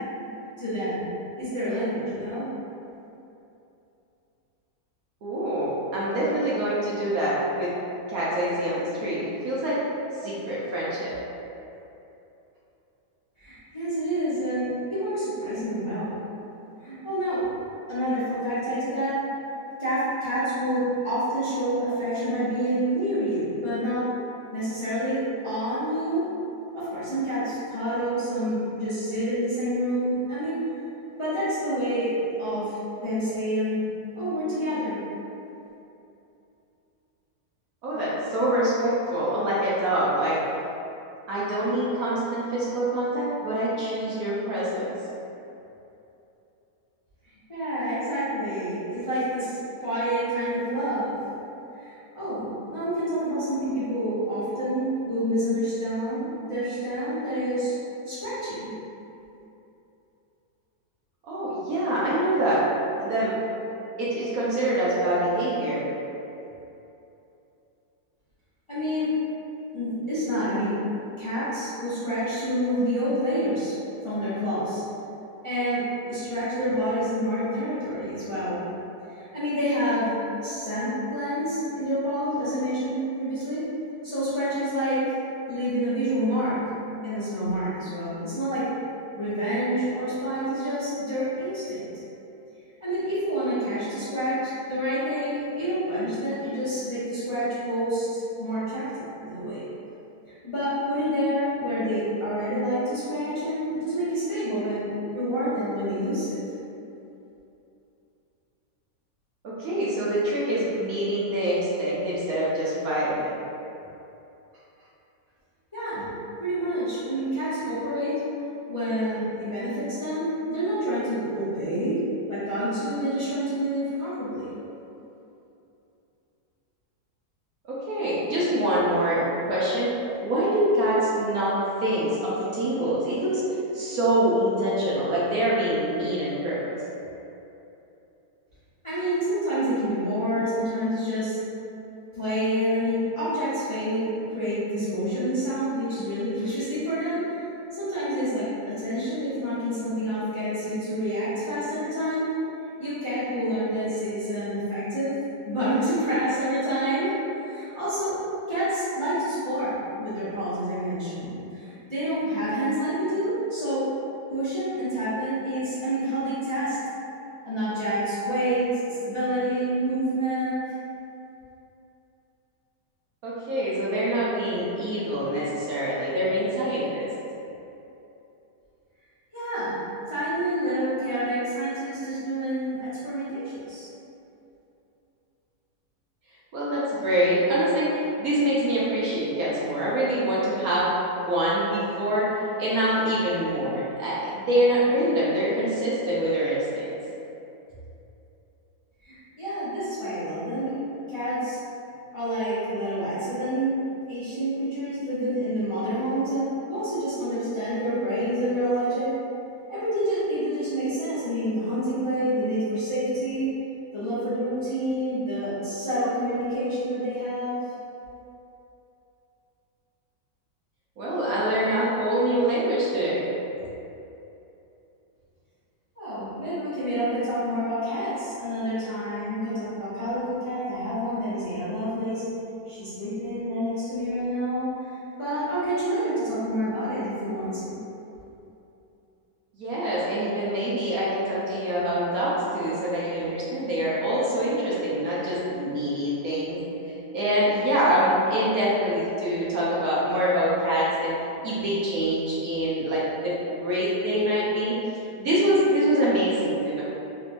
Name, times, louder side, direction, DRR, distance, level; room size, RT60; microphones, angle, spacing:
voice 1, 0.6-1.1 1.4-2.5 13.4-16.2 16.8-17.4 17.9-19.2 19.8-24.0 24.5-26.3 26.7-30.6 31.1-32.1 32.4-32.8 33.0-33.8 34.1-35.0 47.5-51.2 51.8-57.7 58.1-58.7 68.7-69.1 69.7-70.7 71.2-73.7 74.0-74.8 75.4-75.8 76.1-78.6 79.1-80.2 80.4-83.6 84.0-85.0 85.5-86.6 87.0-88.7 89.1-92.0 92.8-99.7 100.4-106.4 115.7-116.0 116.4-118.1 118.7-122.0 122.3-124.5 138.8-141.4 142.1-152.3 152.8-155.1 155.4-158.1 158.5-163.9 164.3-166.8 167.4-170.8 179.3-179.8 180.1-183.9 199.0-200.8 201.1-201.6 202.1-209.1 209.7-213.5 213.9-217.6 225.9-232.2 232.7-237.8, equal, 25° left, -15 dB, 0.8 m, -28 dB
voice 2, 5.2-7.7 8.1-9.8 10.2-11.1 37.8-40.4 41.3-44.9 61.2-62.6 63.0-63.4 64.0-65.8 109.4-113.3 127.7-129.9 130.2-131.5 131.8-133.4 133.7-136.7 173.2-177.1 186.5-192.3 192.6-196.9 221.0-223.3 239.6-246.6 246.8-251.1 251.4-254.8 255.2-256.8, right 1 dB, 65° right, -8 dB, 1.1 m, -25 dB
3.2 x 2.9 x 2.5 m, 2.8 s
omnidirectional pair, 1.8 m